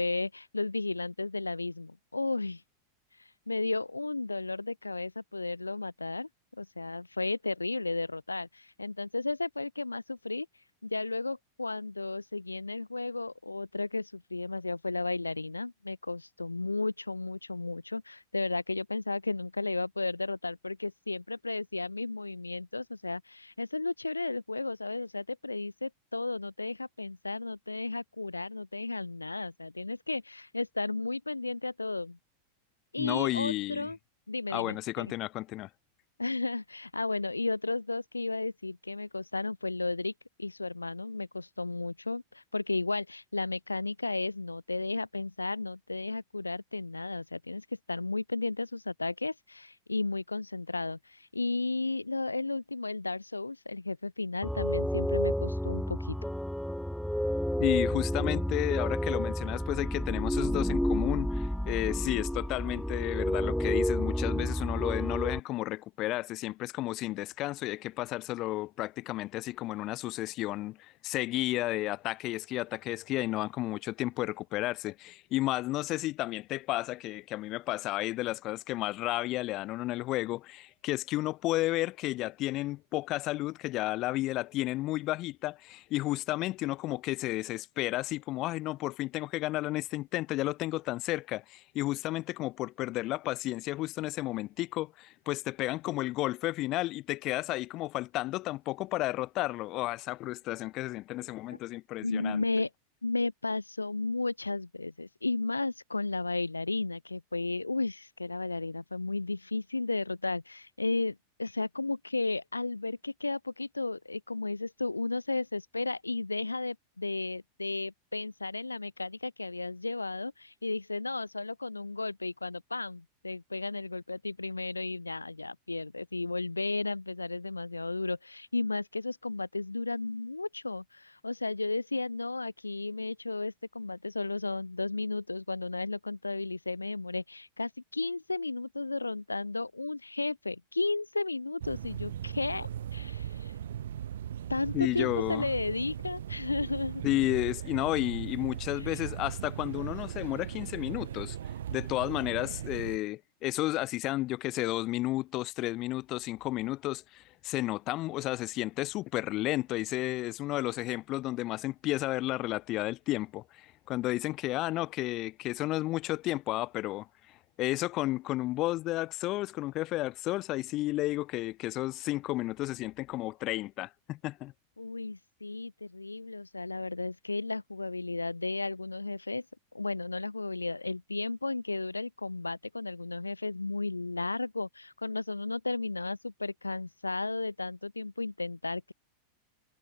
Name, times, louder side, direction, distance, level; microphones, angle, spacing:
voice 1, 0.0-2.6 3.1-6.3 6.6-32.2 32.9-34.0 34.3-35.1 36.2-40.1 40.4-56.2 101.5-101.6 102.0-102.7 103.0-143.6 144.5-147.0 148.8-149.0 174.8-179.4 179.7-188.9, left 3 dB, 80° left, 0.5 m, -34 dB
voice 2, 33.0-33.9 34.5-35.7 57.6-102.4 144.7-145.5 147.0-151.4 151.7-167.1 167.6-174.5, left 18 dB, 40° left, 0.8 m, -32 dB
sound 1, 54.4-65.4, equal, ahead, 0.6 m, -30 dB
sound 2, 141.6-153.0, right 10 dB, 65° right, 0.4 m, -38 dB
figure-of-eight pair, 90°, 0 cm